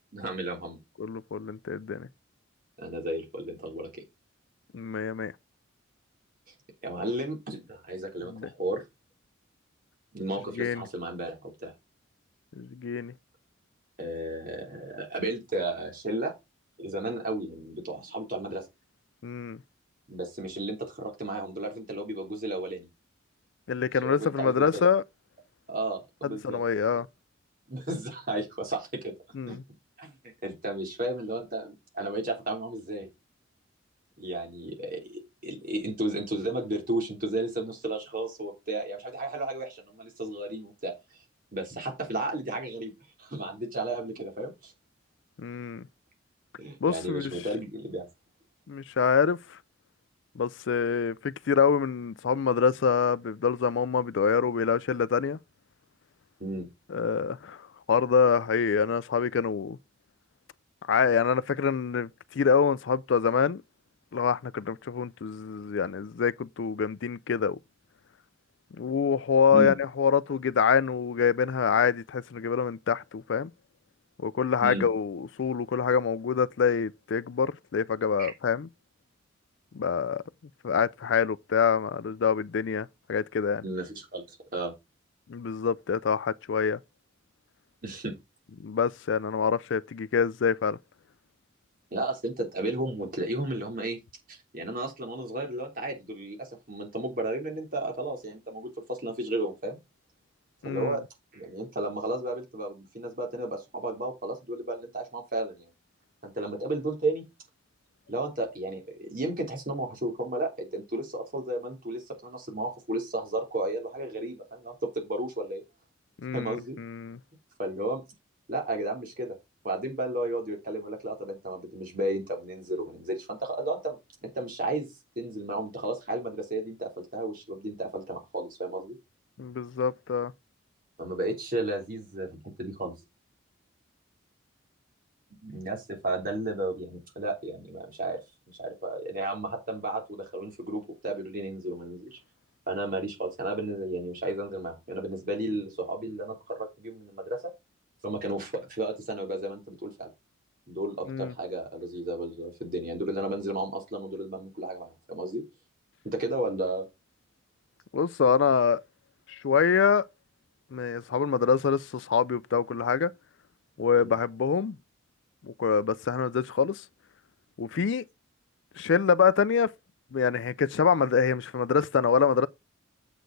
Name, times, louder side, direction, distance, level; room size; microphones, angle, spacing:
voice 1, 0.1-0.8 2.8-4.0 6.8-8.8 10.1-11.7 14.0-16.3 16.8-18.6 20.1-22.9 24.0-24.8 25.7-26.6 27.7-29.1 29.5-29.6 30.0-30.1 30.4-33.1 34.2-40.9 41.5-42.9 43.2-44.7 46.6-48.0 56.4-56.7 69.5-69.7 74.6-74.9 78.2-78.3 83.6-84.7 87.8-88.1 91.9-94.0 94.3-99.8 100.6-101.0 101.3-105.7 106.2-107.2 108.1-115.6 116.3-116.8 117.6-118.0 118.5-119.4 119.6-124.9 125.2-129.0 131.0-133.0 135.4-138.2 138.6-142.2 142.7-147.4 148.0-150.1 150.7-155.4 156.0-156.9 164.0-164.1, right 2 dB, 45° right, 3.3 m, -33 dB
voice 2, 1.0-2.1 4.7-5.3 8.3-8.5 10.6-10.8 12.6-13.1 19.2-19.6 23.7-25.0 26.2-27.1 29.3-29.6 45.4-45.8 46.8-47.3 48.7-49.4 50.4-55.4 56.9-57.6 57.9-59.8 60.9-63.6 64.1-67.6 68.8-73.5 74.2-78.7 79.7-80.2 80.6-83.6 85.3-86.8 88.6-90.8 100.6-101.0 116.2-117.2 129.4-130.3 151.1-151.3 157.9-158.8 159.3-160.0 160.7-163.1 163.8-164.8 165.4-166.8 167.6-168.0 168.8-169.7 170.1-172.5, left 6 dB, 65° left, 0.4 m, -25 dB
8.0 x 6.5 x 3.9 m
head